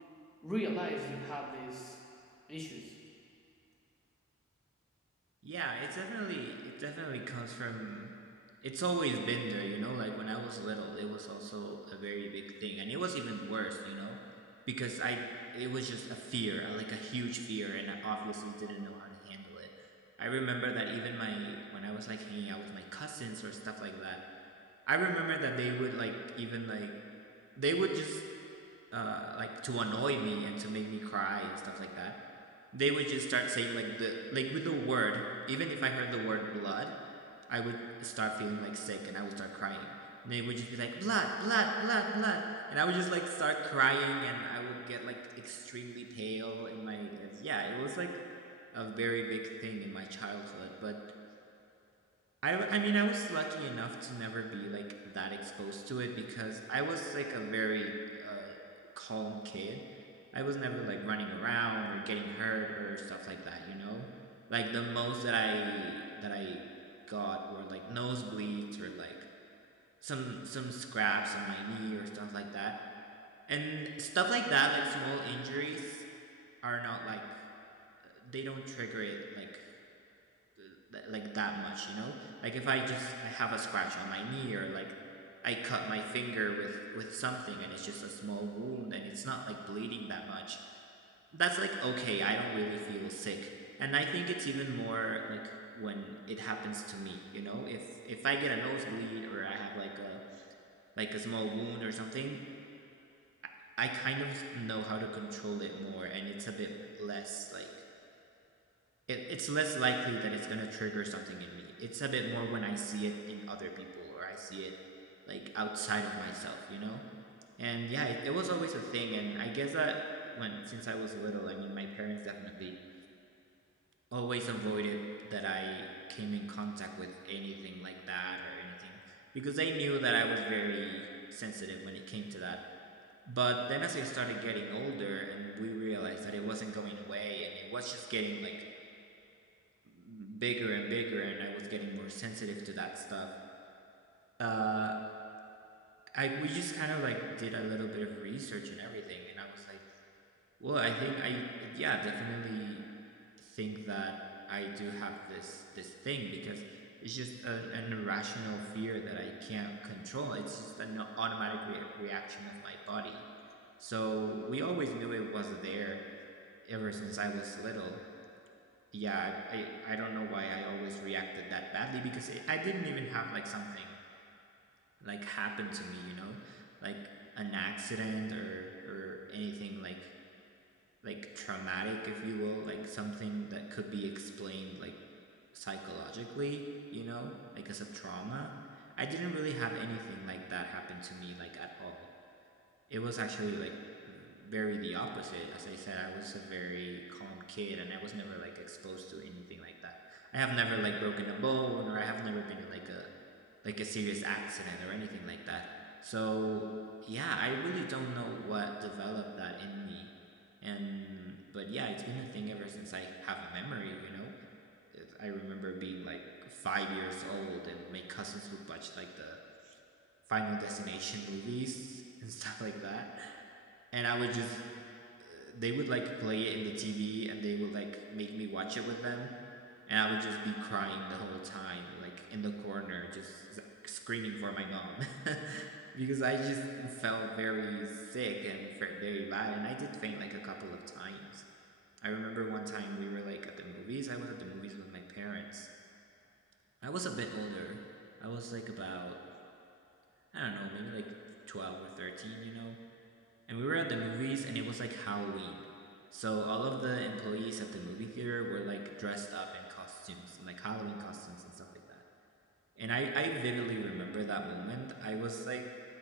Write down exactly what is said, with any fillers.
realize you have these issues? Yeah, it's definitely it definitely comes from. It's always been there, you know. Like when I was little, it was also a very big thing, and it was even worse, you know, because I it was just a fear, like a huge fear, and I obviously didn't know how to handle it. I remember that even my when I was like hanging out with my cousins or stuff like that, I remember that they would like even like they would just uh, like to annoy me and to make me cry and stuff like that. They would just start saying like the like with the word, even if I heard the word blood, I would start feeling like sick and I would start crying. And they would just be like blood, blood, blood, blood, and I would just like start crying and I would get like extremely pale in my yeah. It was like a very big thing in my childhood, but I I mean I was lucky enough to never be like that exposed to it because I was like a very uh, calm kid. I was never like running around or getting hurt or stuff like that, you know? Like the most that I that I got were like nosebleeds or like some some scraps on my knee or stuff like that. And stuff like that, like small injuries are not like they don't trigger it like like that much, you know? Like if I just I have a scratch on my knee or like I cut my finger with, with something and it's just a small wound and it's not like bleeding that much. That's like okay, I don't really feel sick. And I think it's even more like when it happens to me, you know? If if I get a nosebleed or I have like a like a small wound or something, I, I kind of know how to control it more and it's a bit less like it, it's less likely that it's gonna trigger something in me. It's a bit more when I see it in other people or I see it like outside of myself, you know? And yeah, it, it was always a thing, and I guess that when since I was little, I mean my parents definitely always avoided that I came in contact with anything like that or anything because they knew that I was very sensitive when it came to that. But then as I started getting older and we realized that it wasn't going away and it was just getting like bigger and bigger and I was getting more sensitive to that stuff, Uh, I we just kind of like did a little bit of research and everything, and I was like, well, I think I yeah definitely think that I do have this this thing because it's just a, an irrational fear that I can't control. It's just an automatic re- reaction of my body. So we always knew it was there ever since I was little. Yeah, I I don't know why I always reacted that badly because it, I didn't even have like something like happened to me, you know, like an accident or, or anything like like traumatic, if you will, like something that could be explained like psychologically, you know, like as a trauma. I didn't really have anything like that happen to me like at all. It was actually like very the opposite. As I said, I was a very calm kid and I was never like exposed to anything like that. I have never like broken a bone or I have never been in like a like a serious accident or anything like that. So yeah, I really don't know what developed that in me. And but yeah, it's been a thing ever since I have a memory, you know. I remember being like five years old and my cousins would watch like the Final Destination movies and stuff like that. And I would just they would like play it in the T V and they would like make me watch it with them. And I would just be crying the whole time, like in the corner, just screaming for my mom. Because I just felt very sick and very bad. And I did faint like a couple of times. I remember one time we were like at the movies. I was at the movies with my parents. I was a bit older. I was like about, I don't know, maybe like twelve or thirteen, you know. And we were at the movies and it was like Halloween. So all of the employees at the movie theater were like dressed up in costumes, like Halloween costumes and stuff like that. And I, I vividly remember that moment. I was like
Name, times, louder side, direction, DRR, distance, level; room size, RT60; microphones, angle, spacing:
voice 1, 0.4-2.0 2.5-3.0, equal, ahead, -2 dB, 0.7 m, -38 dB
voice 2, 5.4-8.1 8.6-14.2 14.7-19.7 20.2-24.2 24.9-26.9 27.6-28.2 28.9-32.1 32.7-36.9 37.5-40.0 40.2-42.4 42.7-48.1 48.7-51.0 52.4-58.6 59.0-59.8 60.3-64.1 64.5-66.7 67.1-69.2 70.0-72.8 73.5-76.0 76.6-77.2 78.0-79.6 80.6-84.9 85.4-90.6 91.3-93.4 93.8-95.4 95.7-100.2 101.0-102.4 103.4-103.5 103.8-107.7 109.1-114.7 115.3-117.0 117.6-120.0 120.3-122.7 124.1-132.6 133.3-138.5 140.0-143.3 144.4-145.0 146.1-149.8 150.6-152.8 153.4-154.2 154.5-156.6 157.0-163.2 163.8-166.0 166.6-168.0 168.9-174.0 175.0-177.0 177.4-180.1 181.0-184.9 185.5-186.6 186.9-188.5 189.0-192.1 192.9-193.7 194.1-203.1 203.6-205.7 206.0-206.7 207.0-210.1 210.6-214.3 214.9-216.2 216.5-219.4 220.3-223.5 223.9-224.6 225.2-229.3 229.9-241.4 242.0-245.7 246.8-247.8 248.2-249.2 250.3-251.1 251.5-252.8 253.5-255.6 256.1-262.0 262.8-265.6, right 4 dB, 80° right, 5 dB, 0.6 m, -37 dB
12.5 x 4.4 x 4.3 m, 2.8 s
head